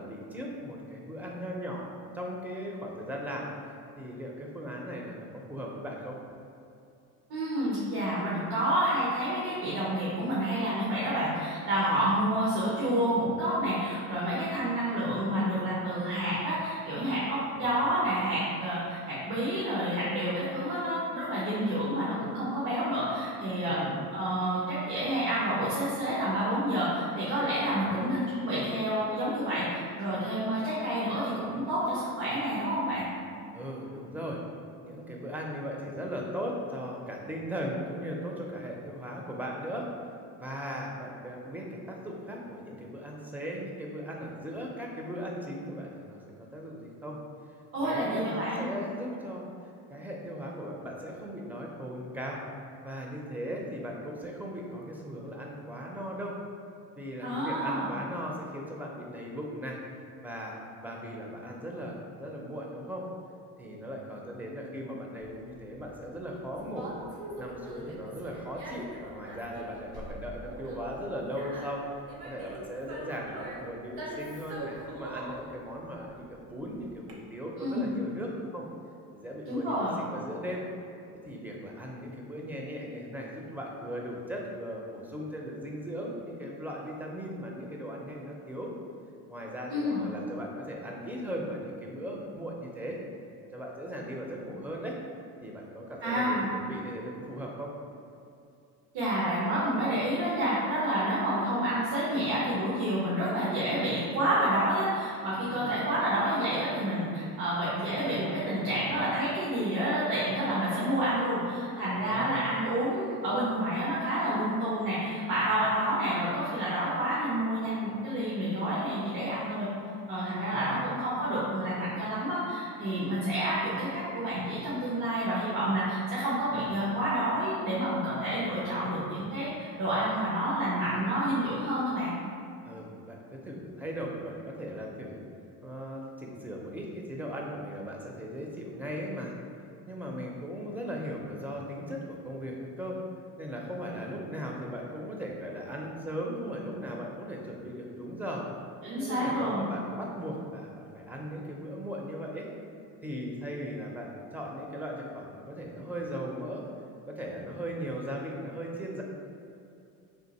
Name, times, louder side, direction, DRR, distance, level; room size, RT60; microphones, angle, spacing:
voice 1, 0.0-1.9 2.1-3.5 4.0-6.2 11.8-12.1 17.5-17.9 23.7-24.0 27.6-28.1 33.5-34.4 34.8-39.9 40.4-47.2 47.8-49.4 49.9-52.4 52.8-56.4 57.0-59.8 60.2-63.1 63.6-66.9 67.4-71.8 72.2-78.6 79.1-80.6 81.1-88.7 89.3-93.0 93.4-95.0 95.4-97.7 105.5-105.8 112.0-112.4 120.5-120.9 132.6-135.2 135.6-139.3 139.9-143.0 143.4-148.5 149.0-152.5 153.0-156.6 157.1-159.0, equal, 5° right, -1 dB, 0.5 m, -38 dB
voice 2, 7.3-23.8 24.1-33.0 47.7-48.6 57.2-57.9 77.6-77.9 79.5-80.0 89.7-90.1 96.0-96.5 98.9-119.7 120.1-132.1 148.8-149.6, right 1 dB, 70° right, -8 dB, 1.1 m, -29 dB
Conversation, 65.2-77.1, right 1 dB, 90° right, 0.8 m, -43 dB
3.6 x 2.5 x 4.1 m, 2.6 s
supercardioid pair, 95°, 41 cm